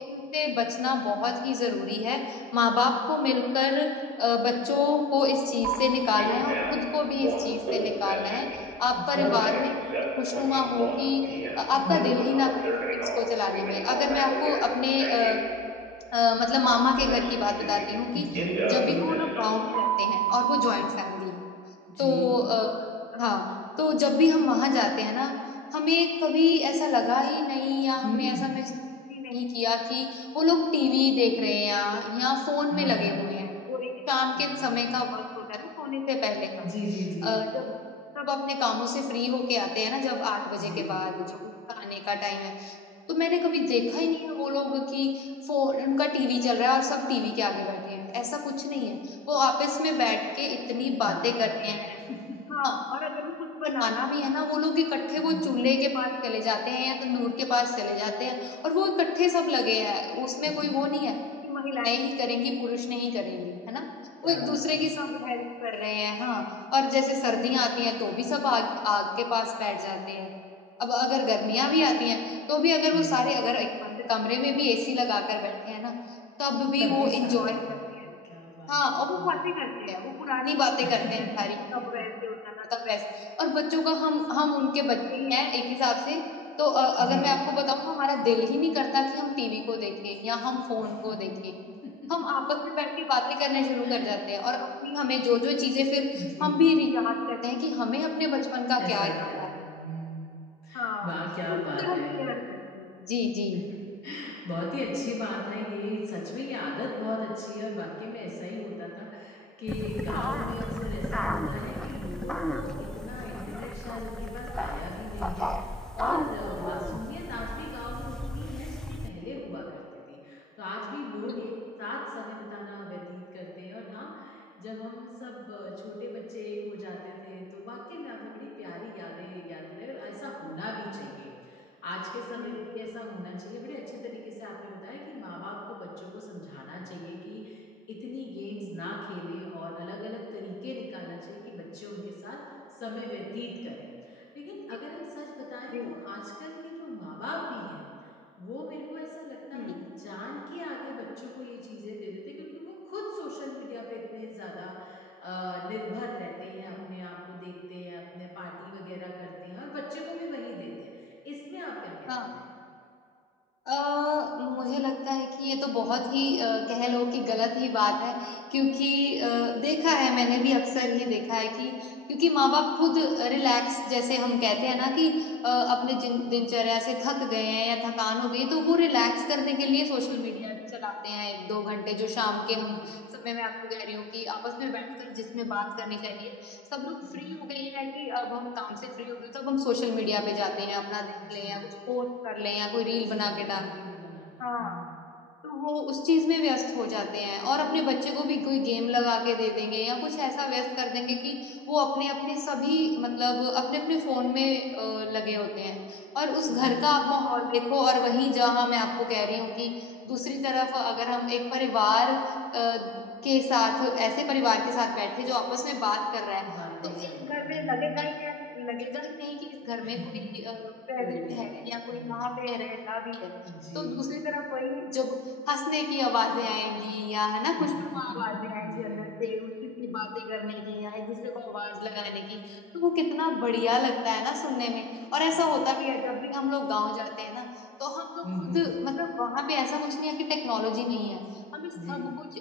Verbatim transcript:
से बचना बहुत ही ज़रूरी है। माँ-बाप को मिलकर अ, बच्चों को इस चीज़ से निकालना है और खुद को भी इस चीज़ से निकालना है। आप परिवार में इतने खुशनुमा हो कि अ, आपका दिल ही ना करे इस चीज़ को चलाने में। अगर मैं आपको अपने अ अ, मतलब मामा के घर की बात बताती हूँ कि जब भी वो लोग गाँव में रहते हैं और वो जॉइंट फैमिली है। तो अ, हाँ, तो जब भी हम वहाँ जाते हैं ना, हमें कभी ऐसा लगा ही नहीं या हमने ऐसा महसूस ही नहीं किया कि वो लोग टीवी देख रहे हैं या या फ़ोन में लगे हुए हैं। वो एक शाम के समय का वक़्त होता है ना सोने से पहले का। जी, जी, जी। अ, जब सब अपने कामों से फ्री होके आते हैं ना जब आठ बजे के जी। बाद जो उनका आने का टाइम है, तो मैंने कभी देखा ही नहीं है वो लोग कि फ़ोन उनका टीवी चल रहा है और सब टीवी के आगे बैठे हैं, ऐसा कुछ नहीं है। वो आपस में बैठ के इतनी बातें करते हैं। हाँ, और अगर वो कुछ बनाना भी है ना, वो लोग इकट्ठे वो जी, चूल्हे के पास चले जाते हैं या तंदूर के पास चले जाते हैं और वो इकट्ठे सब लगे हैं। उसमें कोई वो नहीं है कि महिलाएँ ही करेंगी, पुरुष नहीं करेंगे, है ना? वो क्या बात एक-दूसरे है! की सब हेल्प कर रहे हैं, हाँ। और जैसे सर्दियाँ आती हैं तो भी सब आग आग के पास बैठ जाते हैं। अब अगर गर्मियाँ भी आती हैं, तो भी अगर वो जी, सारे अगर एक बंद कमरे में भी एसी लगाकर बैठे हैं ना, तब भी तब वो भी साथ एन्जॉय में। करते हैं। क्या हाँ, बात है! और वो क्या बातें करते हैं, वो पुरानी बातें करते हैं सारी, तब ऐसे होता था, तब ऐसे और बच्चों का हम हम उनके बच्चे ही हैं एक हिसाब से, तो अ, अगर मैं जी। आपको बताऊँ ना हमारा दिल ही नहीं करता कि हम टीवी को देखें या हम फ़ोन को देखें। हम आपस में बैठ के बातें करने शुरू कर जाते हैं और अपनी हमें जो-जो चीज़ें फिर हम जी, भी रि याद करते हैं कि हमें अपने बचपन का क्या ऐसा याद क्या आता था। है? हुँ। हाँ, वाह! क्या तो वो फिर बात हम है। शेयर करते हैं। जी, जी। बहुत ही अच्छी बात है ये, सच में ये आदत बहुत अच्छी है और वाक़ई में ऐसा ही होता था कि गाँव में अक्सर ऐसा होता है कि लोगों को इतना इंटरनेट शायद उनके पास आया भी नहीं है और मासूमियत आज भी गाँव में उतनी है जितनी पहले हुआ करती थी। तो आज भी लोग एक बिल्कुल। साथ समय बिताना व्यतीत करते हैं और हाँ, जब हम सब अ, छोटे बच्चे एक हो जाते थे तो वाक़ई में आपने बड़ी प्यारी यादें याद दिलाई और ऐसा होना भी चाहिए। आज के समय में हुँ, भी ऐसा होना चाहिए। बड़े अच्छे तरीके से आपने बताया कि माँ-बाप को बच्चों को समझाना चाहिए कि इतनी गेम्स ना खेलें और अलग-अलग तरीके निकालना चाहिए कि बच्चे उनके साथ समय व्यतीत करें। लेकिन जी, अगर हम सच बताएँ जी। तो आजकल के जो माँ-बाप भी हैं, वो मेरे को ऐसा लगता है हुँ, कि जान के आगे बच्चों को ये चीज़ें दे देते हैं क्योंकि वो खुद सोशल मीडिया पे इतने ज़्यादा अ, निर्भर रहते हैं, अपने आप को देखते हैं, अपने पार्टी वग़ैरह करते हैं और बच्चे को भी वही देते हैं। इसमें आप क्या हाँ। कहती हैं? अ, मुझे लगता है कि ये तो बहुत ही अ, कह लो कि गलत ही बात है क्योंकि अ, देखा है मैंने भी अक्सर ये देखा है कि क्योंकि माँ-बाप खुद रिलैक्स जैसे हम कहते हैं ना कि अ, अपने जिन दिनचर्या से थक गए हैं या थकान हो गई है, तो वो रिलैक्स करने के लिए सोशल मीडिया चलाते हैं एक दो घंटे जो शाम के हम जी, समय मैं आपको कह रही हूँ कि आपस में बैठकर जिसमें बात करनी चाहिए, सब लोग फ्री जी, हो गए हैं कि अब हम काम से फ्री हो गए, तब हम सोशल मीडिया पे जाते हैं, अपना देख लें या जी, कुछ पोस्ट कर लें या कोई रील बना के डाल शॉर्ट्स, रील बना लें। हाँ, हुँ, तो वो उस चीज़ में व्यस्त हो जाते हैं और अपने बच्चे को भी कोई गेम लगा के दे देंगे या कुछ ऐसा व्यस्त कर देंगे कि वो अपने-अपने सभी मतलब अपने-अपने फ़ोन में अ, लगे होते हैं। और उस घर का जी, आप माहौल देखो और वहीं जहाँ मैं आपको कह रही हूँ कि दूसरी तरफ अगर हम एक परिवार अ, के साथ ऐसे परिवार के साथ बैठे जो आपस में बात कर रहा है, तो बातें कर इस रहे घर हैं। में लगेगा ही हुँ, नहीं लगेगा ही नहीं कि इस घर में कोई अ, कोई प्रेज़ेंट है या कोई वहाँ हुँ, पे रह रहा भी है। तो जी। दूसरी तरफ वही जब हँसने की आवाज़ें आएँगी या है ना खुशनुमा आवाज़ें आएँगी अंदर जी, से उल्टी-सी बातें करने की या एक-दूसरे को आवाज़ लगाने की, तो वो कितना बढ़िया लगता है ना सुनने में। और ऐसा जी। होता भी है जब भी हम लोग गाँव जाते हैं ना, तो हम लोग हुँ, खुद हुँ। मतलब वहाँ पे ऐसा कुछ नहीं है कि टेक्नोलॉजी नहीं है। हमें सब जी। कुछ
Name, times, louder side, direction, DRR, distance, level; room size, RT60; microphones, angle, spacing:
voice 1, 0.0-3.9 4.2-11.3 11.6-15.4 16.1-18.3 18.6-21.4 22.0-23.4 23.8-25.4 25.7-28.7 29.1-36.5 37.2-37.7 38.1-41.4 41.7-42.8 43.1-52.0 52.5-61.1 61.4-63.9 64.2-66.4 66.7-70.3 70.8-78.2 78.7-86.2 86.6-91.3 92.1-99.5 100.7-101.1 101.5-103.6 121.2-121.4 132.4-132.5 144.7-144.8 145.7-145.9 149.5-149.7 162.1-162.3 163.7-191.6 191.9-193.8 194.4-194.8 195.4-212.9 213.2-216.4 216.8-223.3 223.7-225.2 225.5-234.8 235.1-237.5 237.8-241.2 241.5-242.1, left 5 dB, 85° left, 5 dB, 0.5 m, -27 dB
Telephone, 5.6-5.7 6.1-6.8 7.2-8.5 9.1-11.6 11.9-14.6 15.0-15.4 16.6-18.0 18.3-20.7, right 4 dB, 70° right, 1.8 m, -30 dB
voice 2, 8.9-9.3 11.7-12.1 18.1-19.1 21.9-22.3 28.0-28.5 32.7-33.2 34.3-35.0 36.6-37.3 40.6-40.9 50.8-52.6 55.2-55.4 60.4-60.7 64.2-64.6 72.9-73.2 76.8-79.4 80.8-81.3 81.6-81.8 87.0-87.3 90.8-91.1 91.8-92.2 93.8-94.1 96.1-96.6 98.8-102.2 103.5-119.8 120.1-121.5 121.8-148.1 148.4-162.2 182.7-182.9 187.0-187.4 191.2-191.6 192.8-195.1 206.5-206.8 216.5-218.0 219.8-220.3 221.0-221.7 221.9-222.3 223.4-224.0 227.6-227.7 228.1-229.1 235.0-235.4 238.2-238.6 241.7-242.1, left 1 dB, 55° left, -3 dB, 2.0 m, -38 dB
sound 1, 109.7-119.1, left 1 dB, 5° left, 0.4 m, -34 dB
8.7 x 4.3 x 6.5 m, 2.3 s
figure-of-eight pair, 45°, 20 cm